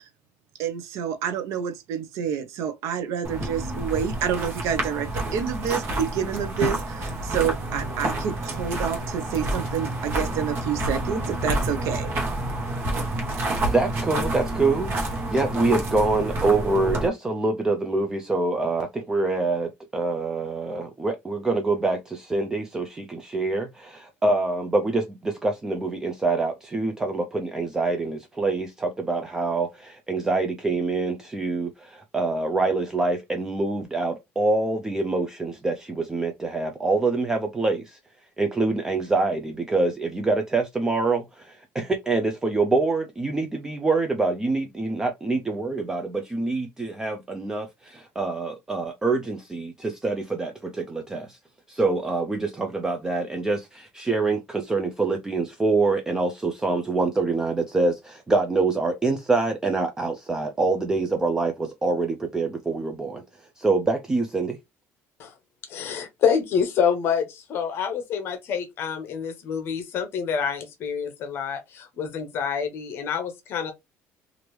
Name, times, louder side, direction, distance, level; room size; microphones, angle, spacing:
voice 1, 0.6-12.1, right 8 dB, 60° right, 0.6 m, -28 dB
sound 1, 3.2-17.1, right 1 dB, 45° right, 1.0 m, -29 dB
voice 2, 13.7-14.9 15.3-38.0 38.4-51.4 51.7-63.2 63.6-64.6, right 3 dB, 10° right, 0.3 m, -25 dB
voice 3, 65.7-73.7, left 7 dB, 45° left, 0.8 m, -27 dB
3.0 x 2.5 x 3.1 m
cardioid pair, 170°, 6 cm